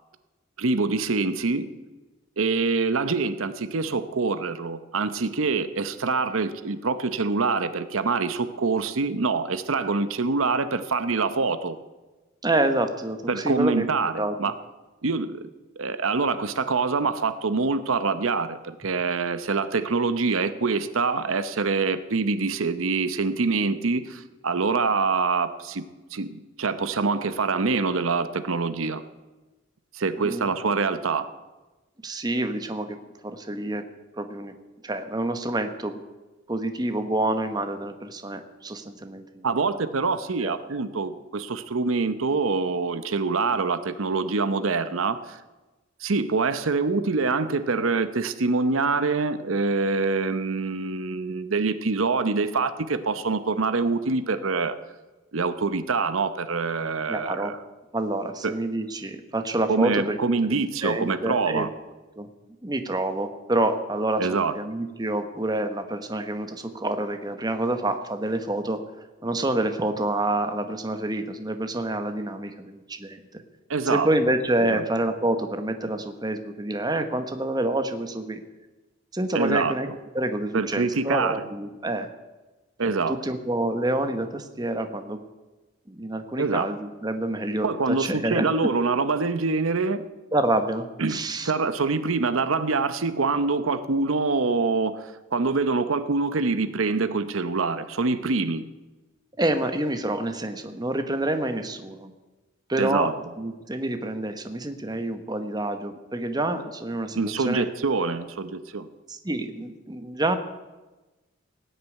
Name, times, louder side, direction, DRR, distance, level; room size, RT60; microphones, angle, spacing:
voice 1, 0.6-1.7 2.4-11.8 13.3-14.5 15.0-15.5 15.8-25.8 26.1-29.0 29.9-31.3 39.4-45.4 46.0-54.8 55.3-57.6 58.4-58.6 59.7-61.7 64.2-64.5 73.7-74.1 74.6-74.8 79.3-79.7 80.5-81.4 82.8-83.2 86.4-86.7 87.6-90.0 91.0-95.0 95.3-98.6 102.8-103.1 107.1-108.9, right 4 dB, 80° right, 12 dB, 0.8 m, -25 dB
voice 2, 12.4-13.9 14.2-14.3 30.2-30.5 32.0-33.0 33.2-33.8 34.2-34.5 34.8-36.0 36.5-39.4 40.4-40.5 57.1-57.5 57.9-60.2 60.4-61.7 62.2-62.3 62.6-68.8 69.2-73.4 73.9-78.4 79.1-79.9 80.1-82.1 82.8-85.2 85.9-88.5 90.3-91.5 99.4-102.1 102.7-103.1 103.4-107.7 109.1-110.4, right 1 dB, 20° right, 8 dB, 1.0 m, -27 dB
17.5 x 6.7 x 9.1 m, 1.2 s
head